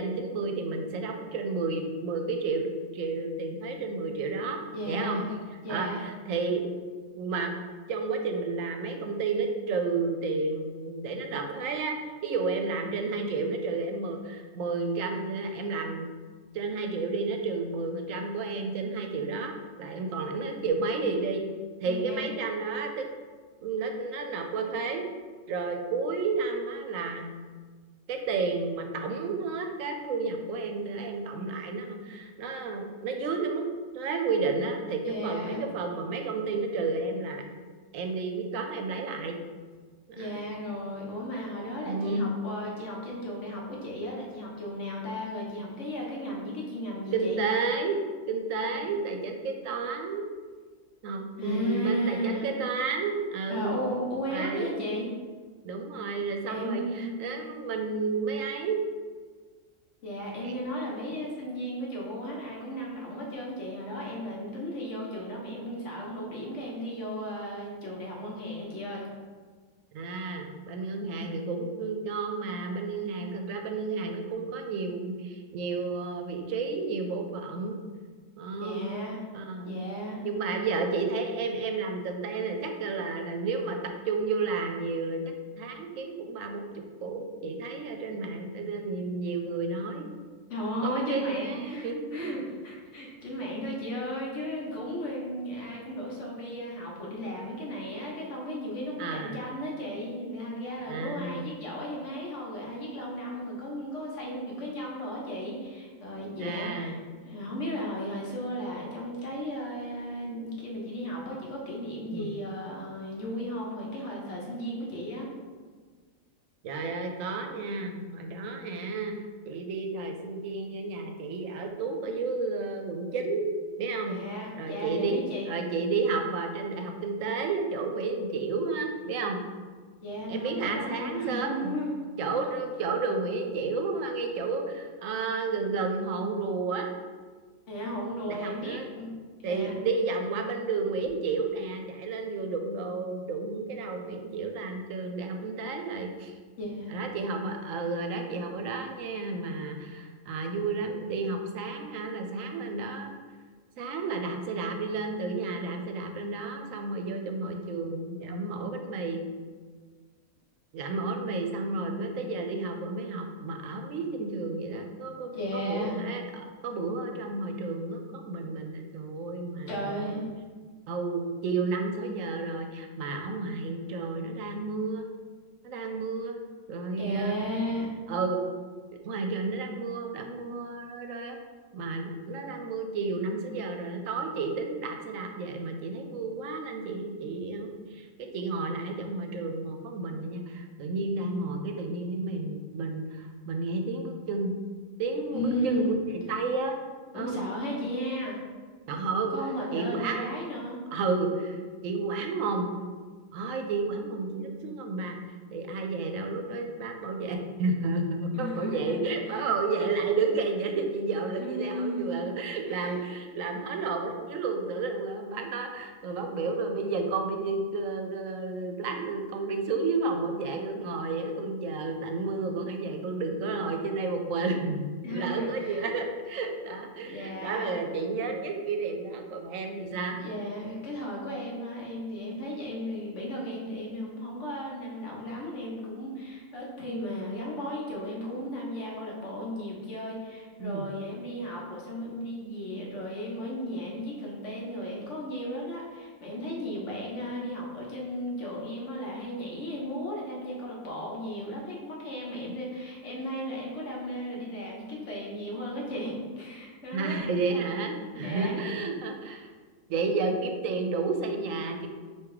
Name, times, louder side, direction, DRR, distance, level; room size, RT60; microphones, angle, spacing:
voice 1, 0.0-4.6 4.9-5.2 5.7-6.7 7.2-7.6 7.9-16.1 16.5-21.5 21.8-23.1 23.6-25.1 25.5-27.3 28.1-33.7 33.9-37.4 37.9-39.4 40.1-40.4 41.9-42.3 47.1-50.3 51.0-53.8 54.3-54.8 55.6-58.8 60.4-60.5 69.9-77.8 78.4-78.9 79.3-79.9 80.2-85.2 85.6-90.1 90.8-92.3 99.0-99.4 100.9-101.5 106.4-107.0 112.1-112.3 116.6-119.2 119.5-123.5 123.8-124.2 124.6-129.4 130.3-131.7 132.2-136.9 138.3-138.9 139.4-146.3 146.9-153.1 153.8-159.3 160.7-170.3 170.9-175.1 175.6-176.4 176.7-177.4 178.1-178.4 178.9-181.4 181.7-194.5 195.0-195.8 196.3-196.8 197.1-197.4 198.9-199.3 199.7-200.3 200.9-201.5 201.8-202.7 203.3-205.2 205.5-230.2 240.6-240.9 256.9-259.5 259.9-261.9, right 4 dB, 80° right, 4 dB, 1.0 m, -31 dB
voice 2, 4.7-5.2 5.6-6.0 21.8-22.3 35.0-35.6 40.1-47.4 48.7-48.9 51.4-52.5 53.5-55.1 56.5-57.2 60.0-69.0 78.6-79.2 79.6-80.2 90.5-107.0 107.2-115.3 124.1-125.5 130.0-132.0 137.7-139.2 139.4-139.8 146.6-147.0 165.3-165.9 169.7-170.3 177.0-177.9 195.3-196.2 197.1-198.4 199.3-200.8 208.3-209.0 209.3-209.5 211.4-212.3 212.7-213.0 225.0-225.8 227.1-227.7 230.2-257.2 258.1-258.6, equal, 65° left, -3 dB, 1.2 m, -35 dB
3.5 x 2.9 x 4.7 m, 1.5 s
omnidirectional pair, 1.4 m